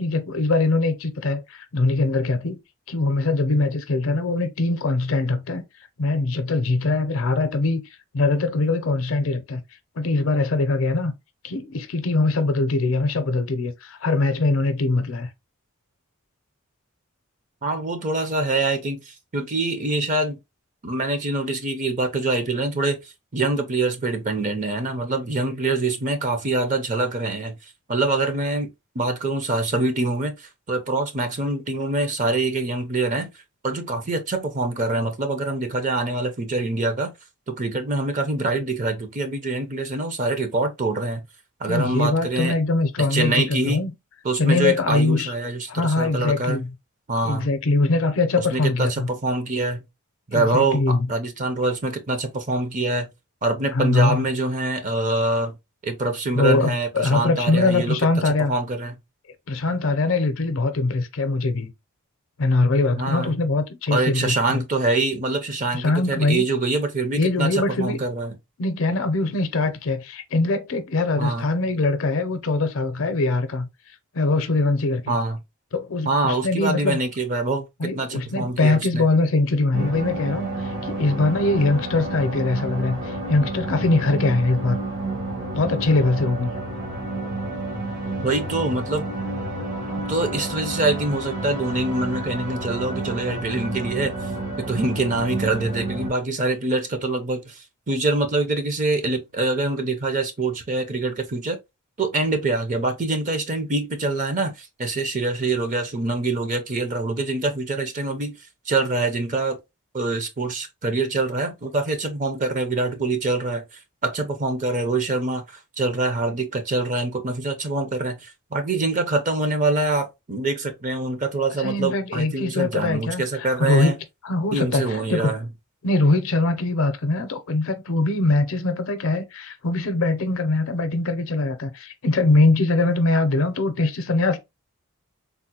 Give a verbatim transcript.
ठीक है, इस बार इन्होंने एक चीज पता है धोनी के अंदर क्या थी, कि वो हमेशा जब भी मैचेस खेलता है ना वो अपनी टीम कांस्टेंट रखता है। मैच जब तक जीत रहा है फिर हार रहा है तभी ज्यादातर कभी कभी कांस्टेंट ही रखता है। बट इस बार ऐसा देखा गया ना कि इसकी टीम हमेशा बदलती रही है, हमेशा बदलती रही है, हर मैच में इन्होंने टीम बदला है। हाँ वो थोड़ा सा है आई थिंक, क्योंकि ये शायद मैंने एक चीज नोटिस की कि इस बार का जो आईपीएल है थोड़े यंग प्लेयर्स पे डिपेंडेंट है ना, मतलब यंग प्लेयर्स इसमें काफी ज्यादा झलक रहे हैं। मतलब अगर मैं बात करूं सा- सभी टीमों में, तो अप्रॉक्स मैक्सिमम टीमों में सारे एक एक यंग प्लेयर हैं और जो काफी अच्छा परफॉर्म कर रहे हैं। मतलब अगर हम देखा जाए आने वाला फ्यूचर इंडिया का, तो क्रिकेट में हमें काफी ब्राइट दिख रहा है, क्योंकि अभी जो यंग प्लेयर्स है ना वो सारे रिकॉर्ड तोड़ रहे हैं। हाँ, अगर हम ये बात बात तो मैं एकदम करें स्ट्रांगली एग्री चेन्नई की करता ही, हूँ। तो उसमें चेन्नई जो में एक एक आयुष आयुष, आया जो सत्रह हाँ हाँ साल का लड़का है, एग्जैक्टली, हाँ एग्जैक्टली उसने काफी अच्छा उसने परफॉर्म कितना किया अच्छा था। परफॉर्म किया है। वैभव एग्जैक्टली, राजस्थान रॉयल्स में कितना अच्छा परफॉर्म किया है। और अपने हाँ पंजाब हाँ। में जो है अ, एक वो प्रभसिमरन है, हाँ, प्रशांत आर्या है, प्रशांत ये लोग कितना प्रशांत अच्छा आर्या, परफॉर्म कर रहे हैं। प्रशांत आर्या ने लिटरली बहुत इम्प्रेस किया मुझे भी। मैं नॉर्मली बात करूँ ना तो हाँ उसने बहुत अच्छे और से एक इम्प्रेस किया। शशांक तो है ही, मतलब शशांक की तो शशांक खैर भाई, एज हो गई है बट फिर भी एज हो कितना गई है अच्छा बट फिर भी, परफॉर्म कर रहा है। नहीं क्या है ना, अभी उसने स्टार्ट किया है। इनफैक्ट एक यार हाँ राजस्थान में एक लड़का है वो चौदह साल का है बिहार का, वैभव सूर्यवंशी करके। हाँ तो उस हाँ उसने उसकी भी बात ही मतलब, मैंने की, वैभव भाई कितना अच्छा उसने परफॉर्म किया पैंतीस उसने। बॉल में सेंचुरी मारी है। भाई मैं कह रहा हूँ कि इस बार ना ये यंगस्टर्स का आईपीएल ऐसा लग रहा है, यंगस्टर काफी निखर के आए हैं इस बार, बहुत अच्छे लेवल से वो भी। वही तो मतलब, तो इस वजह से आई थिंक हो सकता है धोनी के मन में कहीं ना कहीं चल रहा हो कि चलो आईपीएल इनके लिए है, फिर तो इनके नाम ही कर देते हैं, क्योंकि बाकी सारे प्लेयर्स का तो लगभग फ्यूचर मतलब एक तरीके से elect- अगर हमको देखा जाए स्पोर्ट्स का या क्रिकेट का फ्यूचर, तो एंड पे आ गया। बाकी जिनका इस टाइम पीक पे चल रहा है ना, जैसे श्रेयस अय्यर हो गया, शुभमन गिल हो गया, केएल राहुल हो गया, जिनका फ्यूचर इस टाइम अभी चल रहा है, जिनका स्पोर्ट्स करियर चल रहा है, वो काफी अच्छा परफॉर्म कर रहे हैं। विराट कोहली चल रहा है, अच्छा परफॉर्म कर रहा है, रोहित शर्मा चल रहा है, हार्दिक का चल रहा है, इनको अपना फ्यूचर अच्छा परफॉर्म कर रहे हैं। बाकी जिनका खत्म होने वाला है आप देख सकते हैं, उनका थोड़ा सा अच्छा मतलब इनफैक्ट आई एक थिंक चीज सब तुम्हें पता है जानबूझ क्या, के ऐसा कर रहे हैं रोहित, हाँ हो कि सकता उनसे हो है नहीं देखो, रहा है। नहीं रोहित शर्मा की भी बात करें ना तो इनफैक्ट वो भी मैचेस में पता है क्या है, वो भी सिर्फ बैटिंग करने आता है, बैटिंग करके चला जाता है। इनफैक्ट मेन चीज अगर मैं तुम्हें याद दिलाऊं तो वो टेस्ट संन्यास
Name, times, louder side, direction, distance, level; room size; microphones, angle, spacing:
voice 1, 0.0-2.6 2.9-5.6 6.0-7.8 8.1-9.6 10.0-11.1 11.4-15.3 41.7-43.9 44.4-45.3 45.7-46.7 47.2-49.1 50.3-51.1 53.7-54.2 56.3-56.7 56.9-58.5 59.5-61.7 62.4-64.6 65.7-66.4 67.2-68.0 68.6-73.7 74.1-75.1 75.7-77.0 77.8-84.8 85.5-86.5 121.6-123.9 124.2-125.3 125.8-134.4, left 2 dB, 65° left, 0.5 m, -22 dB
voice 2, 17.6-20.4 20.8-28.7 28.9-33.3 33.6-37.1 37.5-41.2 41.6-42.6 43.0-43.8 44.2-46.6 47.1-47.5 48.4-49.8 50.3-53.1 53.4-55.5 55.8-58.0 58.2-59.0 62.9-63.3 63.9-68.3 71.2-71.5 75.1-75.4 76.1-79.0 88.2-89.0 90.1-94.1 94.6-101.6 102.0-108.3 108.7-109.6 109.9-124.0 124.5-125.5, right 2 dB, 35° right, 0.6 m, -25 dB
sound 1, 79.7-96.1, right 2 dB, 55° right, 1.1 m, -30 dB
3.6 x 2.1 x 2.7 m
head